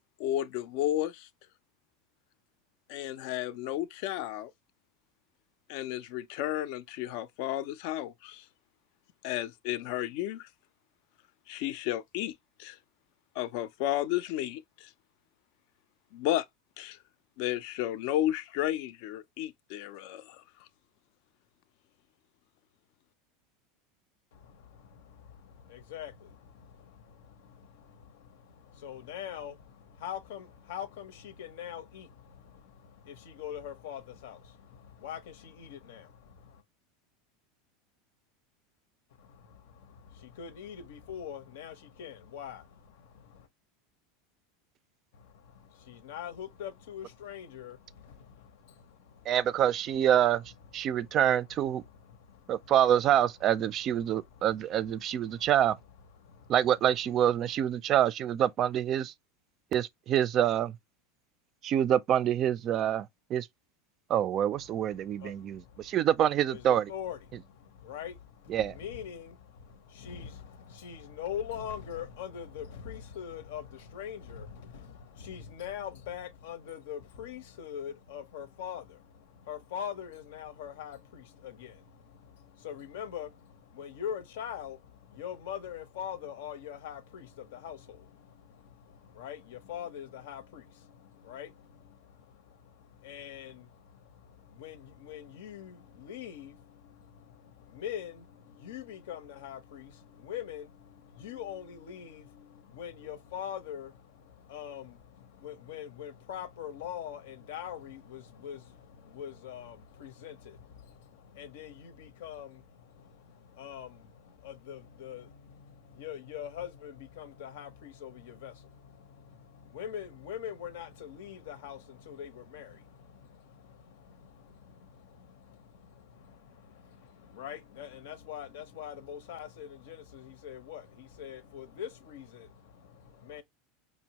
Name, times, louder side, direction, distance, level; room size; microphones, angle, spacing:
voice 1, 0.2-1.3 2.9-4.5 5.7-8.4 9.2-10.5 11.5-12.3 12.6-12.8 13.4-14.9 16.1-16.4 16.8-17.0 17.4-20.4, left 13 dB, 60° left, 0.4 m, -32 dB
voice 2, 24.3-36.6 39.1-43.5 45.8-49.4 50.8-51.1 51.8-52.7 54.3-54.5 55.3-55.5 56.2-56.5 56.8-56.9 64.7-66.0 66.5-133.4, left 9 dB, 80° left, 0.8 m, -43 dB
voice 3, 49.3-51.8 52.5-55.8 56.5-59.1 59.7-60.8 61.6-63.5 64.1-66.9 68.5-68.8, right 10 dB, 35° right, 0.3 m, -26 dB
5.2 x 2.1 x 2.8 m
supercardioid pair, 145°, 0 cm